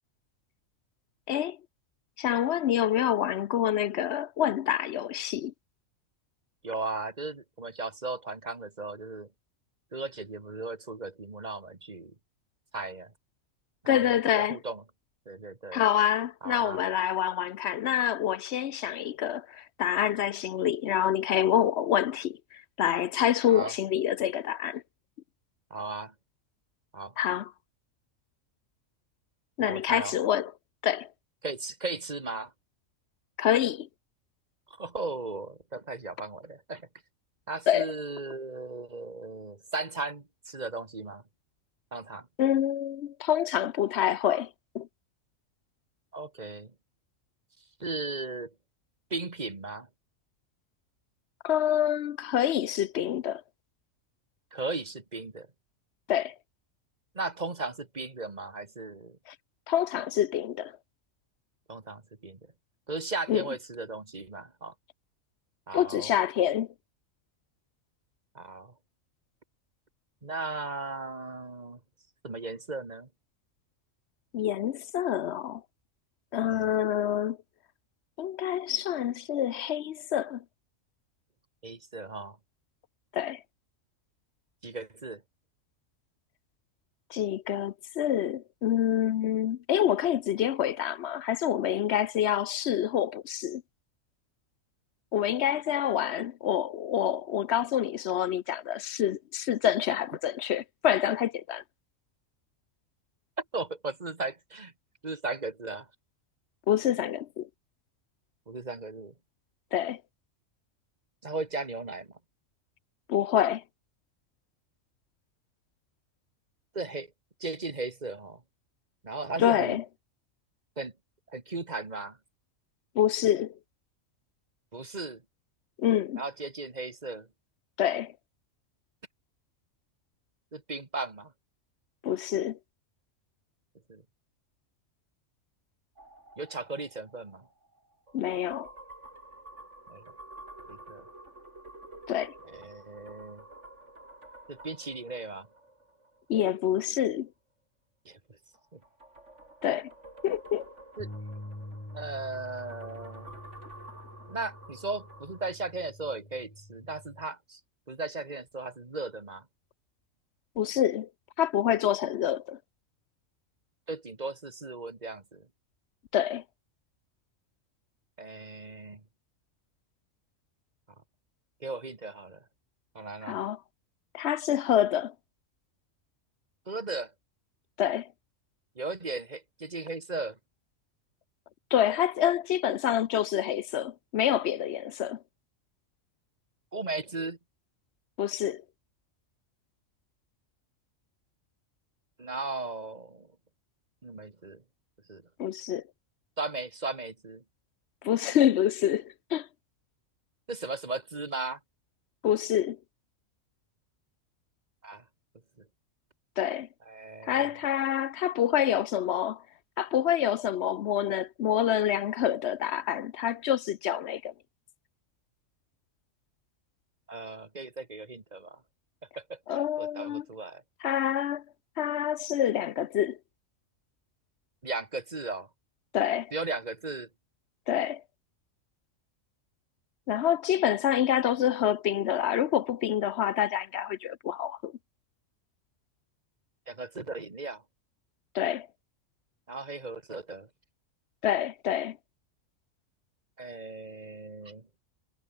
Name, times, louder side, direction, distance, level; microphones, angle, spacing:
voice 1, 2.2-5.5 13.9-14.6 15.7-24.8 27.2-27.5 29.6-30.5 30.8-31.1 33.4-33.9 37.7-37.9 42.4-44.5 44.7-44.9 51.4-53.4 56.1-56.3 59.3-59.4 59.7-60.7 63.3-63.4 65.7-66.7 74.3-75.6 76.3-77.4 78.2-80.4 83.1-83.4 87.1-93.6 95.1-101.6 106.7-107.5 109.7-110.0 113.1-113.6 119.4-119.8 123.0-123.5 125.8-126.2 127.8-128.1 132.0-132.6 138.1-138.7 142.1-142.3 146.3-147.3 149.6-149.9 150.2-150.7 160.6-161.1 161.4-162.6 166.1-166.4 173.3-173.6 174.1-175.1 177.8-178.1 181.7-185.2 188.2-188.6 195.4-195.8 198.0-199.5 202.2-202.8 206.4-206.7 207.3-209.4 209.8-214.3 219.5-220.2 220.8-221.4 221.8-223.2 225.9-226.3 227.7-228.0 230.1-234.7 238.3-238.7 241.2-242.0, left 11 dB, 65° left, 0.8 m, -27 dB
voice 2, 6.6-9.3 9.9-12.2 12.7-13.1 13.8-14.8 15.3-15.8 16.4-16.8 23.5-23.7 25.7-26.1 26.9-27.1 29.7-30.1 31.4-32.5 34.7-36.9 37.5-41.2 41.9-42.3 46.1-46.7 47.8-48.5 49.1-49.9 54.5-55.5 57.1-59.2 61.7-62.4 62.9-64.7 65.7-66.1 68.3-68.7 70.2-71.8 72.2-73.1 76.5-76.7 81.6-82.4 84.6-85.2 103.4-104.7 105.0-105.9 108.5-109.1 111.2-112.1 116.7-117.1 117.4-118.4 119.0-119.8 120.8-120.9 121.3-122.2 124.7-125.2 126.2-127.3 130.5-131.3 133.9-134.0 136.4-137.5 139.9-140.1 140.7-141.1 142.4-143.4 144.5-145.5 148.1-148.2 148.7-148.8 151.0-151.1 151.9-153.4 154.3-157.6 157.9-159.5 163.9-165.5 168.2-169.0 171.6-172.4 172.9-173.4 176.7-177.1 178.8-180.4 186.7-187.4 192.2-193.3 194.0-194.6 195.1-195.2 196.4-197.4 200.5-201.6 204.8-205.0 206.9-207.5 217.1-218.6 219.2-220.6 224.6-225.5 226.3-227.1 236.7-237.6 239.5-240.5 243.4-244.7, right 3 dB, 30° right, 2.0 m, -36 dB
sound 1, 136.0-146.6 148.5-155.4, right 1 dB, 60° right, 7.4 m, -50 dB
sound 2, 151.0-157.2, left 1 dB, 15° left, 2.2 m, -46 dB
omnidirectional pair, 1.4 m